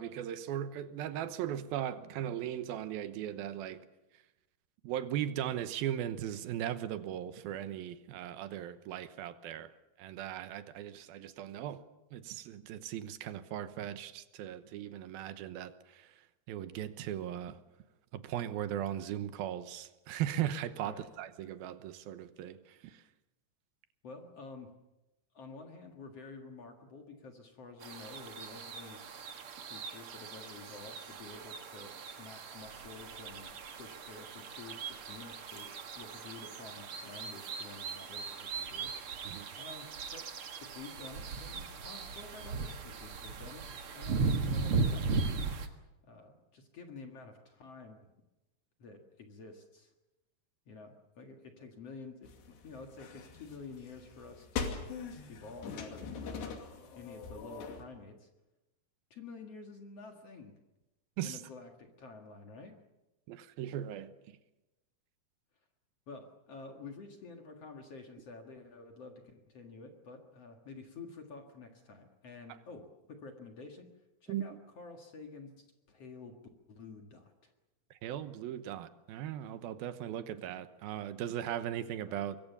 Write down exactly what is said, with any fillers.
because I sort of that that sort of thought kind of leans on the idea that like what we've done as humans is inevitable for any uh, other life out there, and uh, I I just I just don't know. It's it, it seems kind of far-fetched to to even imagine that they would get to a a point where they're on Zoom calls hypothesizing about this sort of thing. Well, um, on one hand, we're very remarkable because, as far as we know, we're the only creatures that have ever evolved to be able to not muscles and push air for food to communicate with agreed upon language to one another like we do. Mm-hmm. Um, but if we've done it, uh, what about other species who've done it? Uh, just given the amount of time that exists, you know, like it, it takes millions, it, you know, let's say it takes two million years for us to evolve out of any of the lower primates. Two million years is nothing in a galactic timeline, right? You're right. Well, uh, we've reached the end of our conversation, sadly, and I would love to continue it, but uh, maybe food for thought for next time. And, oh, quick recommendation, check out Carl Sagan's Pale Blue Dot. Pale Blue Dot. I'll, I'll definitely look at that. Uh, does it have anything about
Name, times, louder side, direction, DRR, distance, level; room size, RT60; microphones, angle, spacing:
voice 1, 0.0-3.8 4.8-9.7 10.0-11.8 12.1-16.1 16.5-17.6 18.1-22.6 22.8-23.0 39.2-39.5 61.2-61.4 63.3-64.1 74.3-74.4 78.0-82.4, right 11 dB, 75° right, 11 dB, 2.6 m, -38 dB
voice 2, 24.0-24.7 25.3-29.0 29.6-38.9 39.6-40.3 40.6-43.6 43.9-45.3 46.0-48.1 48.8-49.9 50.7-54.9 55.3-56.7 56.9-58.3 59.1-60.5 61.2-62.8 66.1-73.9 74.2-76.4 76.7-77.5 82.0-82.2, left 3 dB, 50° left, 4 dB, 2.2 m, -50 dB
sound 1, 27.8-45.7, right 4 dB, 50° right, 1.6 m, -38 dB
Cinematic - Punches - Hits, 52.2-57.8, left 5 dB, 85° left, 4.6 m, -42 dB
24.5 x 22.5 x 7.0 m, 1.0 s
omnidirectional pair, 4.8 m